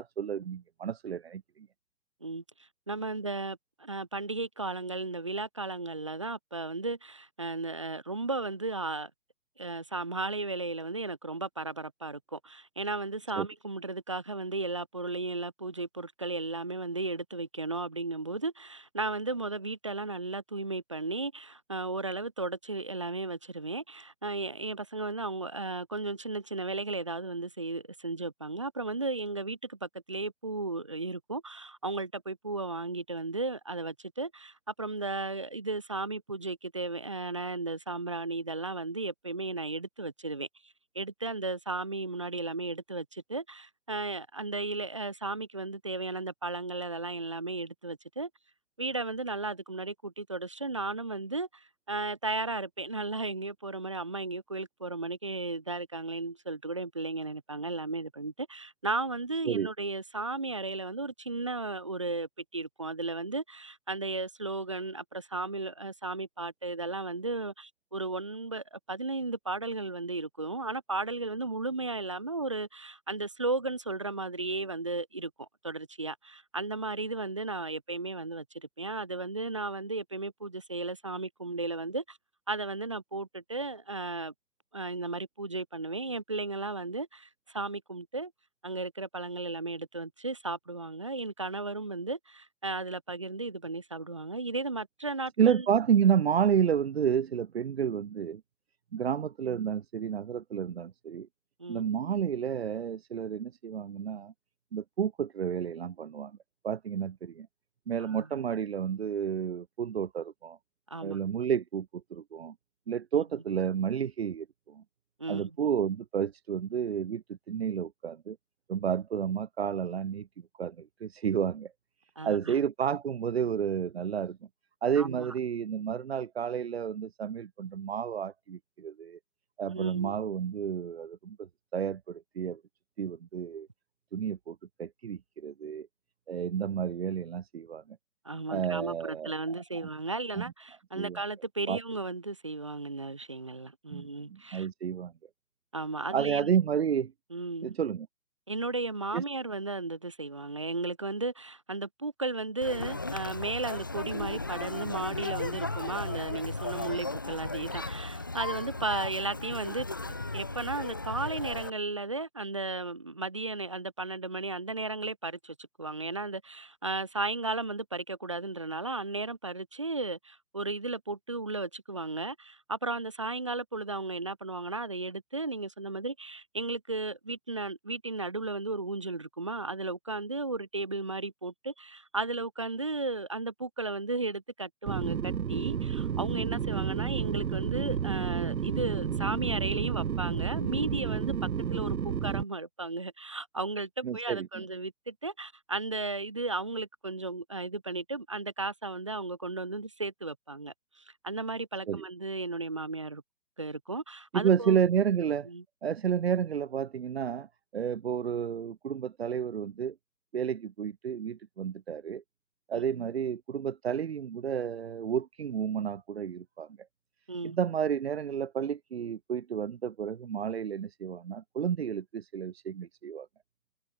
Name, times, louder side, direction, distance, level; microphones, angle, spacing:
voice 1, 0.0-1.7 13.4-13.5 59.5-59.7 95.4-98.4 98.9-101.3 101.7-104.3 104.7-106.4 106.6-107.5 107.9-110.6 111.0-112.5 112.9-114.8 115.3-118.4 118.7-120.3 120.6-121.7 122.2-124.4 124.8-129.2 129.6-132.6 133.0-133.7 134.1-135.9 136.3-138.0 138.5-139.3 140.3-140.4 141.0-141.2 141.7-141.8 143.9-145.1 146.1-147.1 147.6-148.1 149.1-149.2 194.0-194.6 201.9-202.1 204.3-205.5 205.8-207.5 207.7-209.9 210.3-212.2 212.7-216.7 217.4-223.3, right 8 dB, 40° right, 2.6 m, -31 dB
voice 2, 2.9-9.1 9.6-40.5 40.9-48.3 48.8-82.2 82.5-84.3 84.7-88.3 88.6-95.7 101.6-101.9 108.0-108.4 110.9-111.3 113.1-113.2 115.2-115.6 122.2-122.6 125.0-125.3 129.7-130.1 138.2-144.7 145.7-146.5 147.3-147.7 148.5-203.2 203.6-204.8 205.5-205.6 212.7-213.1 217.3-217.6, right 3 dB, 20° right, 0.8 m, -35 dB
Conversation, 152.6-161.7, left 2 dB, 15° left, 0.8 m, -36 dB
sound 1, 184.9-192.4, right 8 dB, 60° right, 0.9 m, -31 dB
hypercardioid pair, 170°, 50 cm